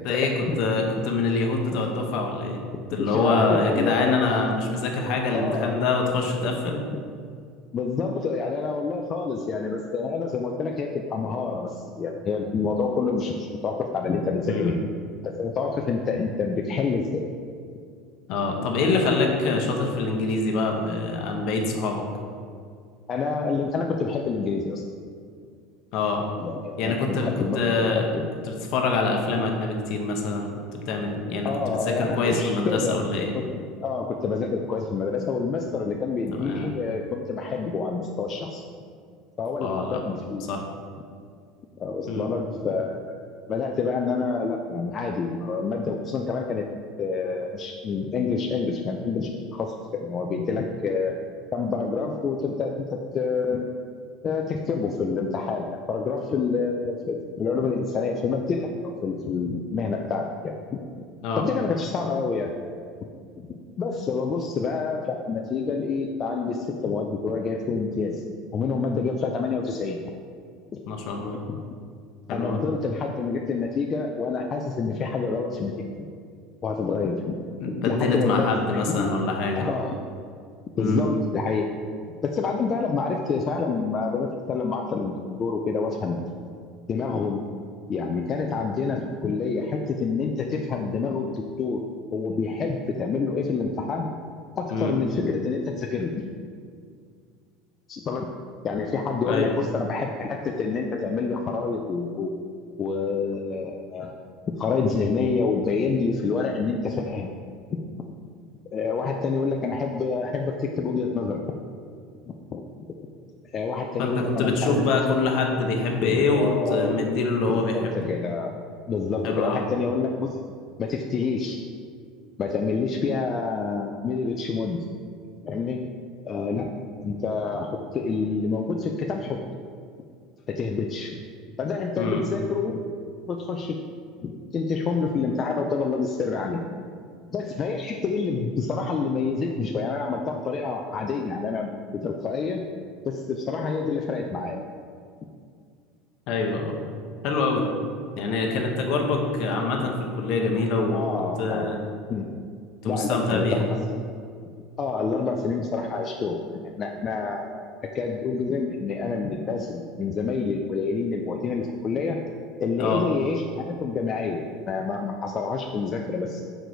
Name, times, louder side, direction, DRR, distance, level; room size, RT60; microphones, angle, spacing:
voice 1, 0.6-2.6 2.9-6.8 14.5-14.7 18.3-22.0 25.9-26.2 26.8-27.3 27.5-28.1 28.5-30.5 30.9-33.3 36.4-36.7 39.6-40.0 40.5-40.6 42.1-42.2 61.2-61.4 70.9-71.4 72.3-72.6 77.6-79.7 80.8-81.0 94.7-94.9 99.3-99.5 114.0-118.0 119.2-119.6 132.0-132.2 146.3-146.8 147.2-147.6 148.2-151.1 151.4-151.8 152.8-153.6 162.8-163.0, left 3 dB, 50° left, 2 dB, 0.9 m, -25 dB
voice 2, 3.0-4.2 5.3-5.7 7.7-14.8 15.2-17.2 23.1-24.8 26.4-28.3 31.4-33.0 33.3-33.4 33.8-38.6 39.4-40.4 41.8-43.0 43.5-46.7 47.0-51.1 51.5-53.7 54.2-60.8 61.4-62.5 63.4-63.5 63.8-68.2 68.5-70.0 70.7-70.8 71.5-71.6 72.3-75.7 76.6-77.4 77.9-79.1 79.6-80.0 80.8-81.7 82.2-86.2 86.9-87.4 87.9-91.8 92.1-94.1 94.6-96.2 97.9-98.3 98.6-102.3 102.8-104.1 104.6-107.3 108.7-111.4 112.3-112.6 113.5-114.7 116.0-116.9 117.5-118.5 118.9-120.4 120.8-121.6 122.4-124.9 125.4-125.8 126.2-126.7 127.0-129.4 130.5-131.1 131.6-132.8 133.3-133.8 134.2-136.6 137.3-141.7 142.0-142.6 143.0-144.6 150.9-151.7 152.1-152.4 152.8-154.1 154.8-156.4 156.8-157.6 157.9-162.2 162.6-166.4, left 4 dB, 25° left, 1 dB, 0.3 m, -27 dB
6.5 x 4.6 x 3.9 m, 2.2 s
cardioid pair, 170°, 0 cm